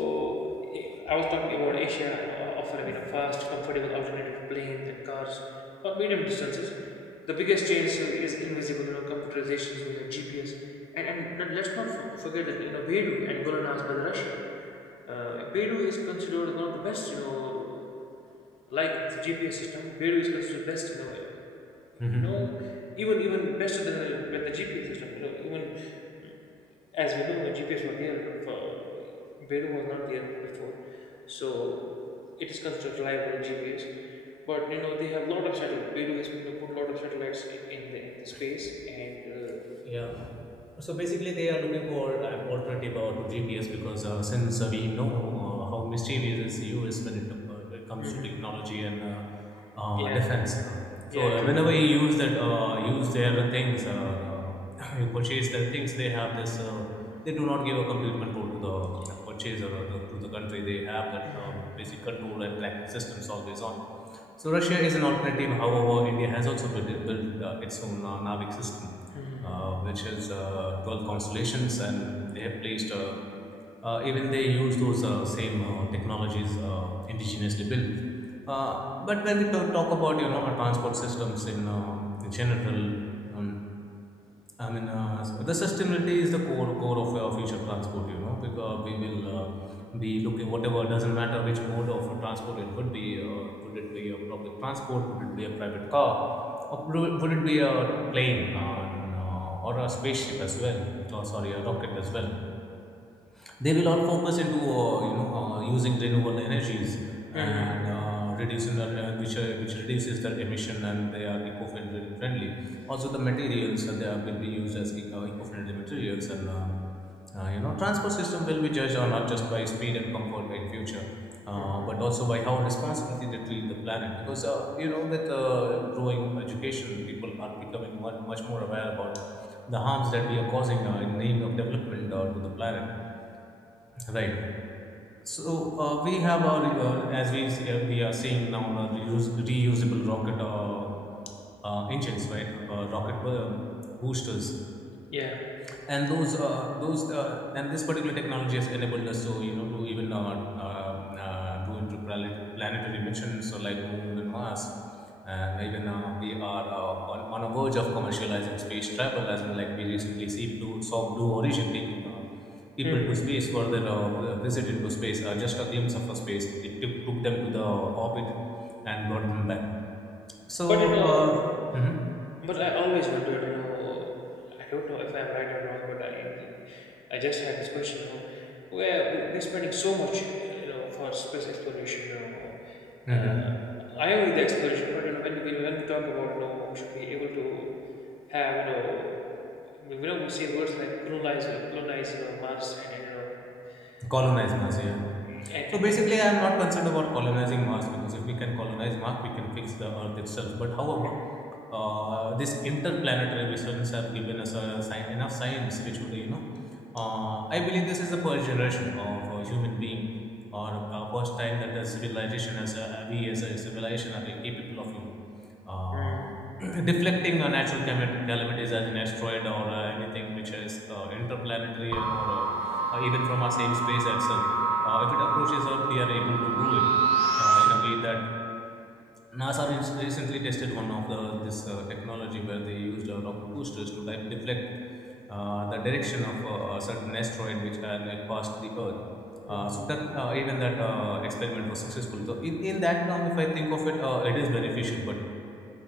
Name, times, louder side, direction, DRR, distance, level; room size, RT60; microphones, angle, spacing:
voice 1, 0.0-6.7 7.3-10.5 10.9-14.4 15.1-17.9 18.7-21.2 22.1-26.3 26.9-30.7 31.3-32.0 32.4-39.6 48.0-48.3 50.0-50.2 51.1-51.5 61.2-61.7 69.1-69.6 107.3-107.7 121.5-121.9 145.1-145.4 162.8-163.2 170.6-171.2 172.4-174.1 174.5-183.5 183.9-187.7 188.3-189.2 189.8-193.3 193.7-194.0 195.3-196.0 215.9-216.3 222.8-222.9 227.6-227.9 239.5-239.8, left 3 dB, 65° left, 1 dB, 0.4 m, -31 dB
voice 2, 39.8-40.4 40.8-49.2 49.5-50.8 51.1-56.9 57.2-63.8 64.1-68.9 69.4-73.2 73.8-77.9 78.5-82.9 83.3-83.5 84.6-89.5 89.9-96.2 96.7-102.3 103.4-116.7 117.3-121.1 121.5-129.1 129.7-132.8 134.0-134.5 135.3-141.0 141.6-143.6 144.0-144.5 145.7-154.7 155.2-162.2 162.8-168.3 168.8-169.6 170.5-171.4 171.7-172.0 183.1-183.4 194.0-195.0 195.4-201.2 201.7-206.4 206.9-210.1 210.5-215.1 215.7-216.3 216.6-222.5 222.9-224.4 224.8-226.9 227.3-228.2 229.3-234.6 235.3-239.0 239.5-245.2, equal, 5° left, 0 dB, 0.4 m, -29 dB
sound 1, 221.9-227.7, right 5 dB, 80° right, 0.5 m, -26 dB
5.4 x 2.1 x 2.6 m, 2.7 s
cardioid pair, 105°, 11 cm